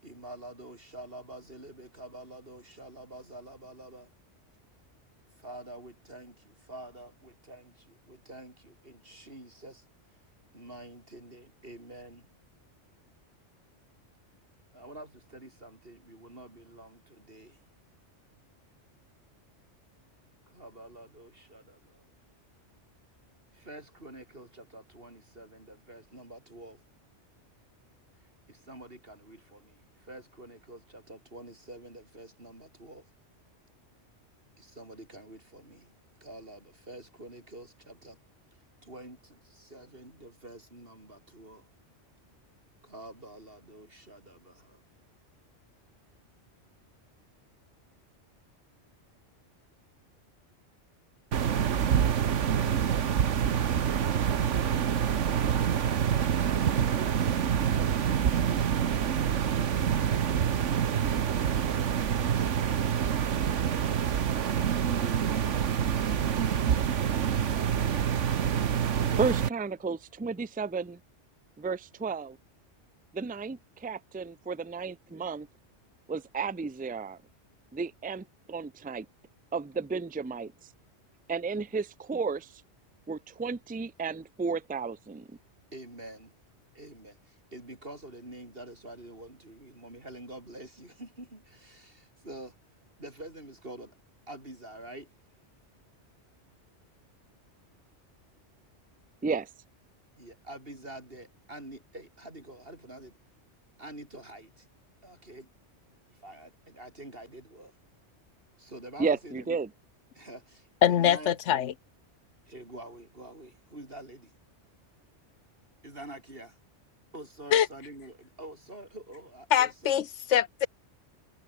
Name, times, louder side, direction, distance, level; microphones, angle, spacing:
voice 1, 0.0-4.1 5.4-9.8 10.5-12.3 14.7-17.6 20.5-22.1 23.5-26.8 28.5-33.1 34.6-35.9 36.2-38.2 38.8-41.6 42.8-44.8 85.7-86.3 86.7-92.6 93.0-93.9 94.3-95.1 100.2-103.2 103.8-104.7 105.0-105.5 106.1-107.7 108.6-109.6 110.1-111.4 112.5-114.3 115.8-116.6 117.1-120.0, right 1 dB, 50° right, 6.9 m, -47 dB
sound 1, 51.3-69.5, right 8 dB, 85° right, 1.4 m, -26 dB
voice 2, 69.2-71.0 71.6-72.4 73.1-75.5 76.1-77.2 77.7-79.1 79.5-80.5 81.3-82.5 83.1-85.3 99.2-99.5 109.0-109.7, right 4 dB, 15° right, 0.3 m, -33 dB
voice 3, 110.8-111.7 117.5-117.7 119.5-120.0 120.3-120.7, left 10 dB, 80° left, 1.1 m, -23 dB
omnidirectional pair, 1.2 m